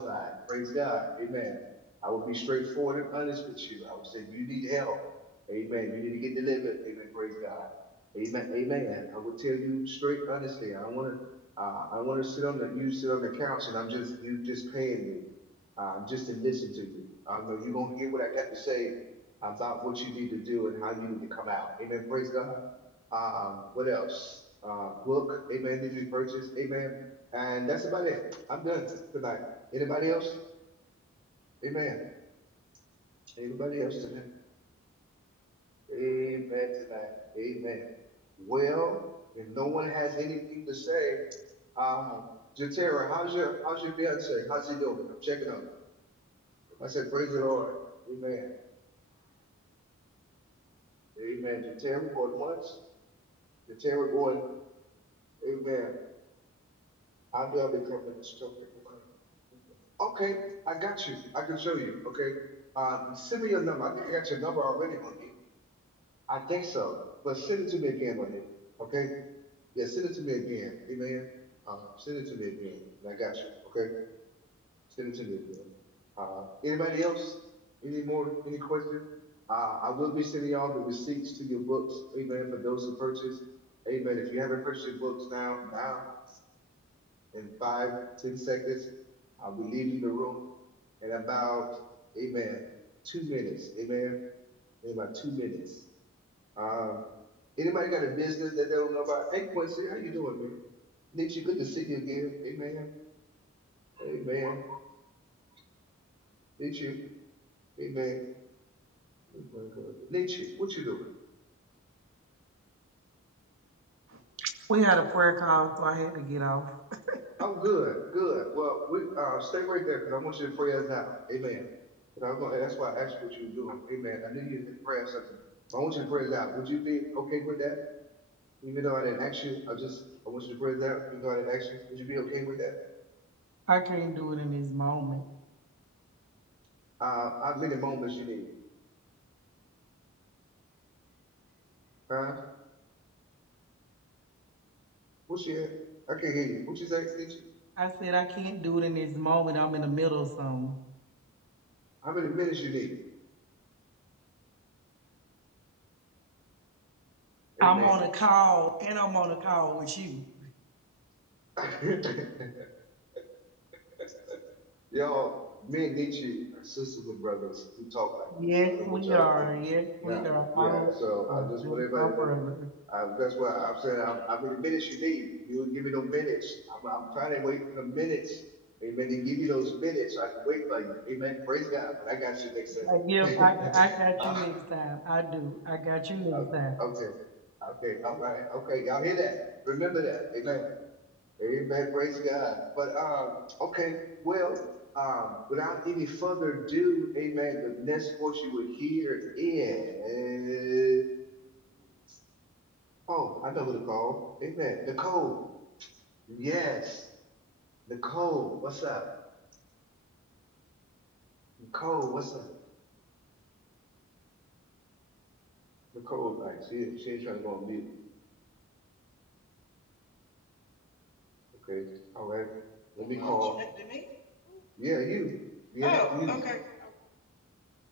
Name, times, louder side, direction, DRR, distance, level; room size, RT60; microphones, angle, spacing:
voice 1, 0.0-1.6 2.0-5.0 5.5-7.7 8.1-11.1 11.6-15.2 15.8-18.9 19.4-22.6 23.1-26.9 27.3-28.2 28.5-28.8 29.1-29.4 29.7-30.4 31.6-32.0 33.4-34.2 35.9-37.8 38.4-39.0 39.3-41.2 41.8-42.2 42.6-45.6 46.8-47.7 48.1-48.5 51.2-52.8 53.8-54.4 55.4-55.9 57.3-59.0 60.0-60.4 60.6-62.3 62.7-65.3 66.3-66.9 67.2-68.4 68.9-69.1 69.7-71.2 71.7-73.9 75.0-75.6 76.2-77.3 77.8-79.0 79.5-83.4 83.8-86.2 87.3-88.0 88.2-88.9 89.4-90.4 91.0-91.7 92.1-92.6 93.0-94.1 94.8-95.8 96.6-97.0 97.6-100.6 101.1-102.9 104.0-104.8 106.6-107.0 107.8-108.2 109.3-111.1 117.4-121.6 122.2-125.4 125.7-127.8 128.6-130.0 130.2-132.7 137.0-138.5 142.1-142.4 145.3-145.7 146.1-147.4 152.0-152.9 157.6-158.0 161.6-162.7 164.3-164.4 164.9-165.3 165.6-168.3 168.5-169.5 170.0-170.3 170.5-172.4 172.9-178.4 178.8-182.9 183.2-184.5 186.3-187.1 187.6-189.4 189.6-190.7 191.4-193.3 193.6-194.0 194.2-194.6 194.9-201.4 203.1-204.1 204.4-205.4 206.3-207.1 207.9-209.0 211.7-212.5 215.9-217.8 221.7-221.8 222.1-222.5 223.0-223.6 224.8-225.3 225.7-226.4, right 1 dB, 25° right, 4 dB, 4.8 m, -32 dB
voice 2, 114.4-116.7 117.1-117.2 133.7-135.2 147.8-150.8 157.6-160.2 168.4-170.9 171.3-172.7 182.8-186.7, right 3 dB, 80° right, 6 dB, 2.3 m, -27 dB
voice 3, 223.0-224.0 224.5-224.6 225.8-226.9, left 3 dB, 45° left, 1 dB, 3.4 m, -32 dB
29.5 x 15.5 x 7.2 m, 0.97 s
head